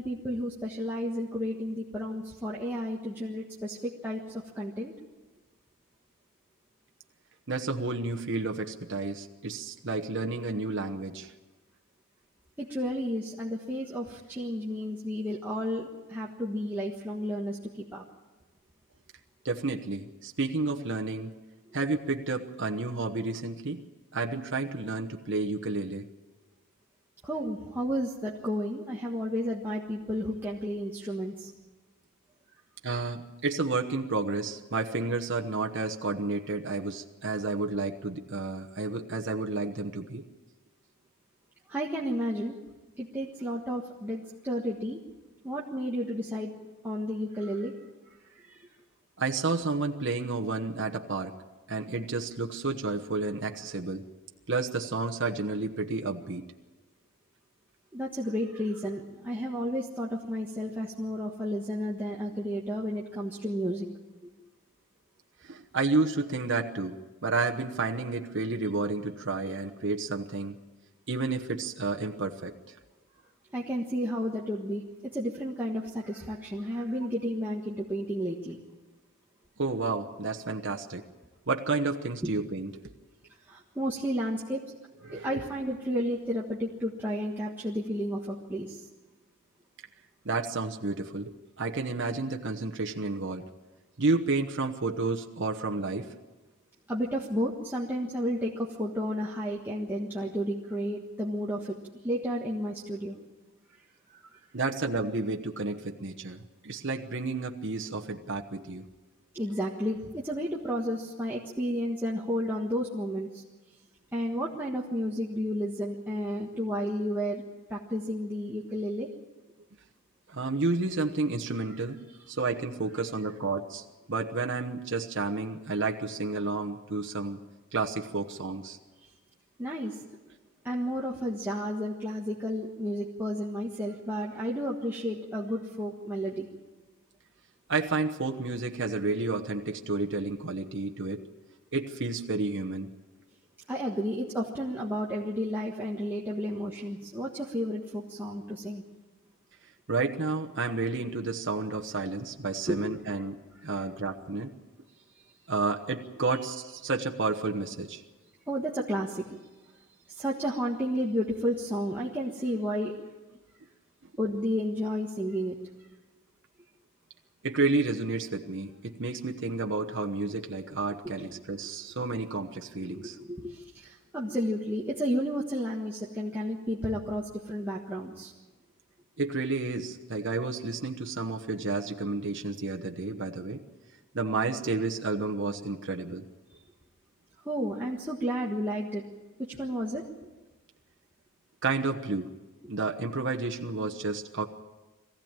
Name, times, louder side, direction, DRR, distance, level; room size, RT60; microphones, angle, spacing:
voice 1, 0.0-4.9 12.6-18.0 27.2-31.5 41.7-42.6 43.0-45.0 45.4-46.5 46.8-47.7 48.0-48.7 57.9-63.9 73.5-74.8 75.1-78.6 83.5-84.6 85.0-88.9 96.9-101.8 102.0-103.1 104.1-104.4 109.3-113.4 114.1-117.4 117.7-119.1 129.6-130.0 130.6-136.5 143.7-148.8 152.7-152.8 153.6-153.8 158.5-159.3 160.1-162.9 164.2-165.5 172.8-178.3 187.4-189.0 189.5-190.0, equal, 10° right, -5 dB, 1.5 m, -32 dB
voice 2, 7.5-11.3 19.4-21.3 21.7-23.8 24.1-26.0 32.8-40.2 49.2-51.3 51.7-54.0 54.5-56.4 65.4-70.5 71.1-72.5 79.6-81.0 81.5-82.7 85.0-85.5 90.2-93.4 94.0-96.1 104.5-108.8 120.3-122.0 122.3-127.4 127.7-128.8 137.7-141.2 141.7-142.9 149.9-153.4 153.6-154.5 155.5-158.0 167.4-173.2 179.2-183.6 184.1-186.2 191.6-192.3 192.7-194.4, right 3 dB, 55° right, 3 dB, 1.1 m, -31 dB
22.5 x 15.5 x 9.0 m, 1.2 s
head